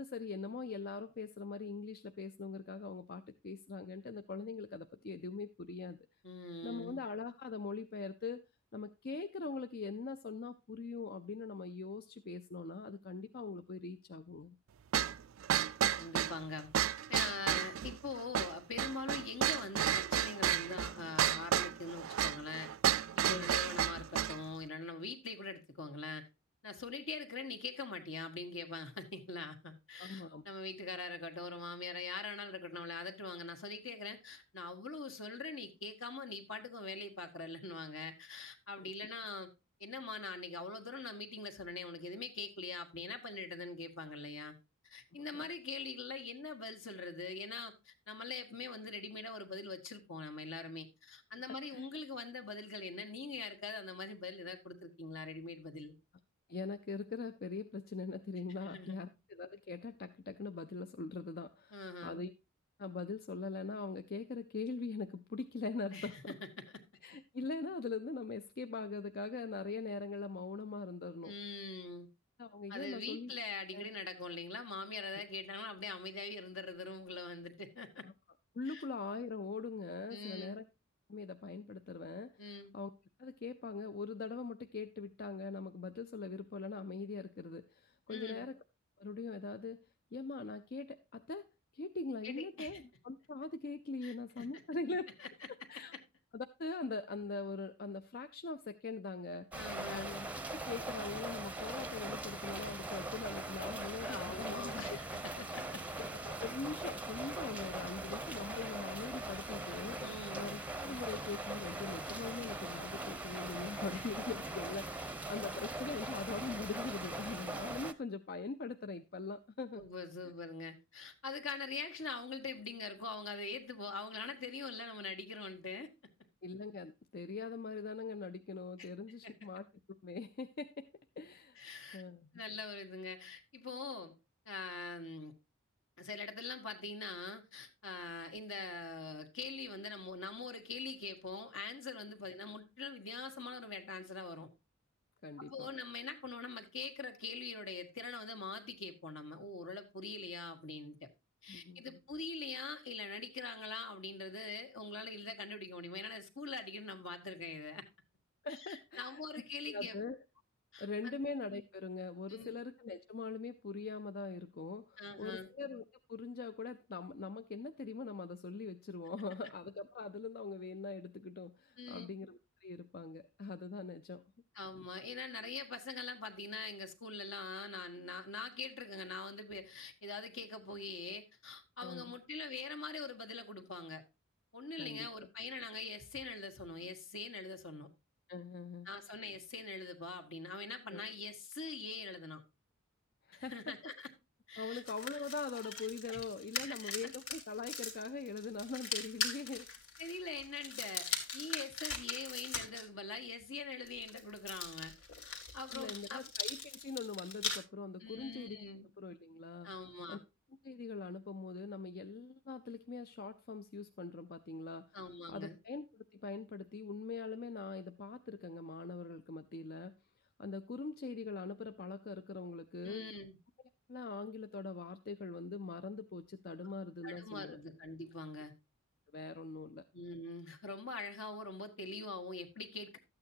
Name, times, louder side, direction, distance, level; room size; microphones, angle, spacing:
voice 1, 0.0-6.0 6.6-8.4 8.7-14.6 23.2-23.5 30.0-30.4 45.3-45.5 51.7-51.9 56.5-62.3 62.8-66.2 67.0-71.3 72.4-73.3 73.7-73.9 78.0-78.1 78.5-80.7 81.1-82.9 83.2-88.6 89.0-89.8 90.1-95.1 95.7-95.9 96.3-99.5 99.9-100.3 100.5-105.0 106.0-110.1 110.4-119.8 126.4-129.7 130.0-130.9 131.2-131.6 131.9-132.3 145.2-145.7 151.5-152.0 158.4-159.2 159.7-160.2 160.8-165.8 166.1-174.2 181.8-182.1 184.8-185.1 188.3-188.9 190.9-191.0 193.3-193.7 194.6-199.7 205.7-208.6 209.0-209.7 210.1-210.2 210.6-215.0 215.3-219.9 220.4-223.0 223.9-227.6 229.1-229.8, left 4 dB, 50° left, 0.5 m, -42 dB
voice 2, 6.2-7.0 16.0-16.7 17.1-22.7 23.1-26.3 26.6-39.5 39.8-44.5 44.8-55.9 58.6-59.0 61.7-62.2 65.9-66.1 66.6-66.7 71.2-72.1 72.7-78.1 78.6-78.8 80.1-80.6 82.4-82.7 88.1-88.5 92.2-92.8 94.0-94.6 95.2-95.3 99.5-100.1 104.0-105.0 105.4-105.8 110.0-110.5 113.9-114.1 119.7-125.9 128.8-128.9 129.2-129.3 131.5-132.0 132.3-134.1 134.4-135.3 136.0-144.5 145.4-151.1 151.4-157.8 158.5-160.0 160.7-161.2 162.3-162.6 165.0-165.5 171.8-172.1 174.5-184.0 184.5-187.9 188.8-192.4 193.3-194.1 194.5-194.8 195.6-195.8 196.1-196.2 196.6-197.1 200.0-204.9 205.2-206.3 208.0-208.9 209.6-210.2 214.9-215.6 222.8-223.4 227.0-228.5 229.9-233.0, left 4 dB, 65° left, 1.6 m, -44 dB
sound 1, 14.9-24.4, right 10 dB, 80° right, 0.4 m, -32 dB
sound 2, 99.5-117.9, right 2 dB, 10° right, 0.7 m, -41 dB
sound 3, 194.8-202.8 203.9-207.6, left 5 dB, 90° left, 2.6 m, -41 dB
12.5 x 8.8 x 2.8 m
head